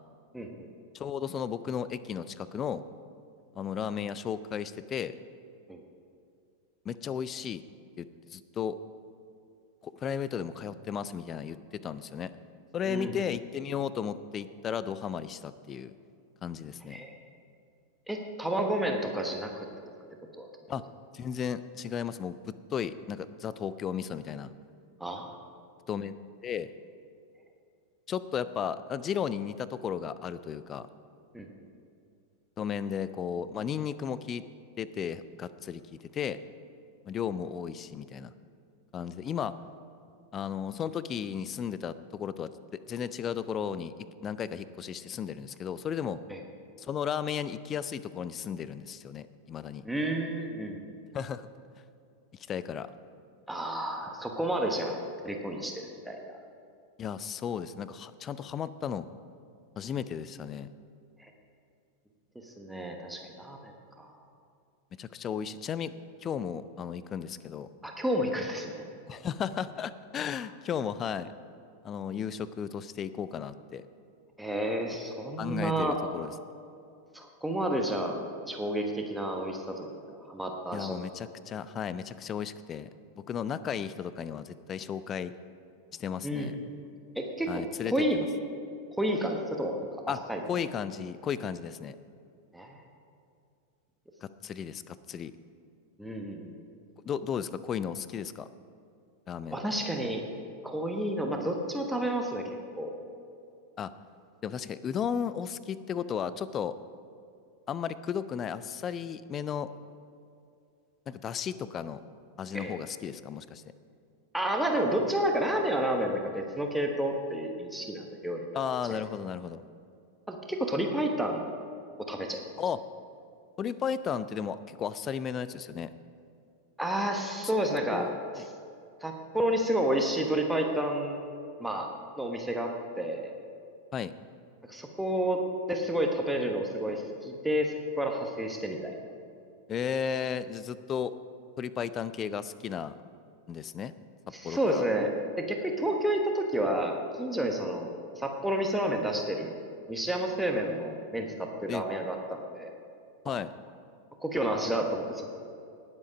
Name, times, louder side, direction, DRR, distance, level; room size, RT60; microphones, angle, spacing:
voice 1, 0.3-0.7 5.7-5.8 12.9-13.1 16.9-17.1 18.1-19.5 20.3-20.5 25.0-25.3 31.3-31.5 46.3-46.4 49.8-50.9 53.5-56.4 61.2-61.3 62.4-64.2 67.8-68.8 74.4-76.0 77.1-78.2 78.5-80.9 86.2-86.5 87.1-87.5 87.9-88.2 89.0-89.9 90.3-90.4 92.5-92.8 96.0-96.5 99.5-100.2 100.6-102.9 112.5-112.7 114.3-118.5 118.8-119.0 120.3-121.4 122.0-122.4 126.8-128.1 129.0-131.2 131.6-131.9 132.2-132.7 133.0-133.3 134.7-135.4 135.7-138.9 144.3-145.1 145.4-147.9 148.2-149.5 149.9-152.8 154.2-155.3, right 1 dB, 5° right, 2 dB, 1.2 m, -30 dB
voice 2, 0.9-2.8 3.6-5.1 6.9-7.6 8.0-8.8 9.8-12.3 12.7-15.9 16.4-17.0 20.7-20.8 21.1-24.5 25.9-26.1 26.4-26.7 28.1-30.9 32.6-34.4 34.8-36.4 37.1-38.3 38.9-39.5 40.3-46.2 46.8-49.8 51.1-51.5 52.5-52.9 57.0-59.1 59.8-60.7 65.0-65.9 66.2-67.7 69.1-71.3 71.8-73.8 75.4-76.3 80.7-82.9 83.2-85.3 85.9-86.5 87.5-88.2 90.1-90.2 90.5-92.0 94.2-95.3 97.0-98.5 99.3-99.6 103.8-103.9 104.4-106.7 107.7-109.7 111.1-112.0 112.4-113.6 118.5-119.6 122.6-122.8 123.6-125.9 127.9-128.5 133.9-134.1 139.7-141.1 141.6-143.0 143.5-143.9 144.4-144.8 151.7-151.8 153.2-153.5, left 8 dB, 25° left, 15 dB, 0.5 m, -34 dB
19.0 x 7.6 x 5.2 m, 2.5 s
figure-of-eight pair, 90°, 0 cm